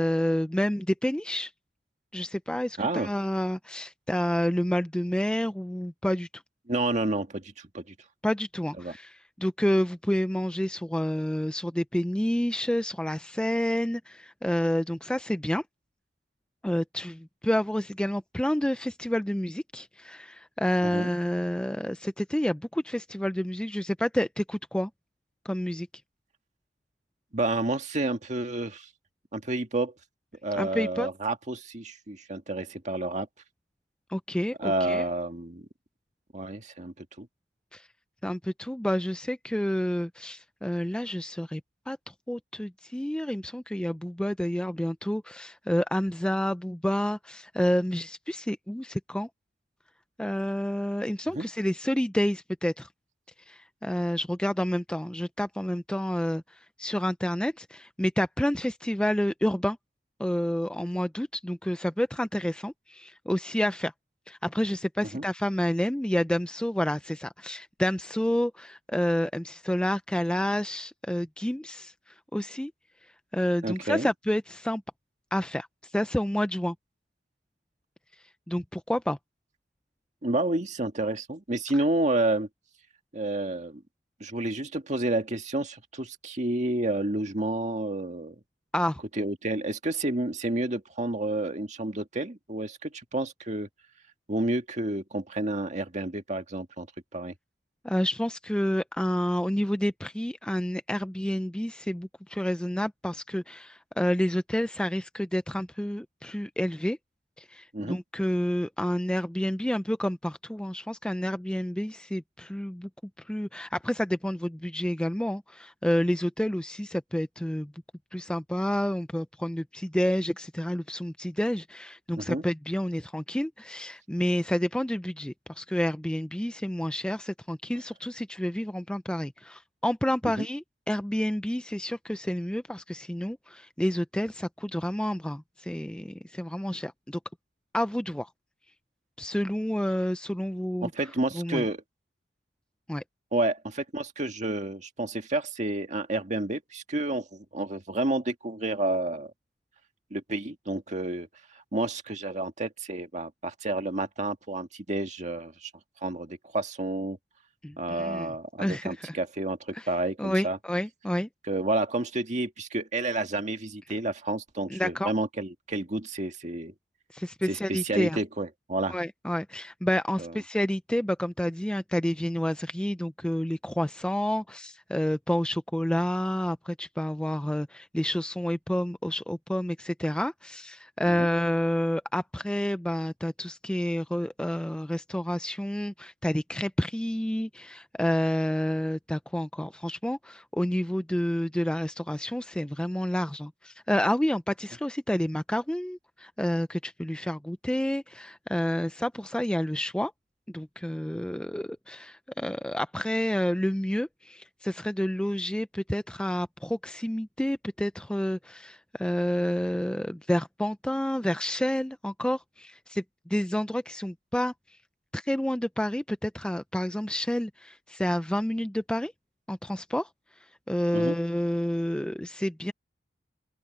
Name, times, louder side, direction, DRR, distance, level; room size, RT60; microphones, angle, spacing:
voice 1, 0.0-1.5 2.1-6.4 8.2-15.6 16.6-24.9 25.4-25.9 30.6-31.1 34.1-35.0 37.7-37.9 38.2-41.6 41.9-42.0 42.3-49.3 50.2-52.9 53.5-59.8 60.2-63.9 64.3-71.9 72.3-72.7 73.3-74.8 75.3-76.7 78.5-79.2 88.7-89.0 97.8-107.0 107.4-112.9 113.2-117.7 118.1-137.2 137.7-138.3 139.2-140.9 141.3-141.6 142.9-143.0 157.6-159.2 159.7-159.9 160.2-161.3 164.7-165.1 167.1-168.2 168.9-200.1 200.5-214.5 215.1-219.1 219.5-220.1 220.7-222.7, equal, 5° left, 0.4 m, -29 dB
voice 2, 2.8-3.1 6.7-7.9 8.8-9.0 20.8-21.1 27.3-28.9 29.3-29.9 30.4-33.3 34.6-35.6 36.3-37.3 51.3-51.5 65.1-65.2 73.6-74.1 80.2-82.5 83.1-83.8 84.2-88.4 89.2-93.7 94.3-96.9 97.1-97.3 107.7-108.0 122.2-122.4 130.2-130.5 140.8-141.8 143.3-149.3 150.1-151.3 151.5-155.7 156.0-157.2 157.8-160.6 161.5-166.7 167.5-169.0 170.2-170.3 181.1-181.3 220.9-221.2, right 2 dB, 40° right, 1.9 m, -30 dB
open air
head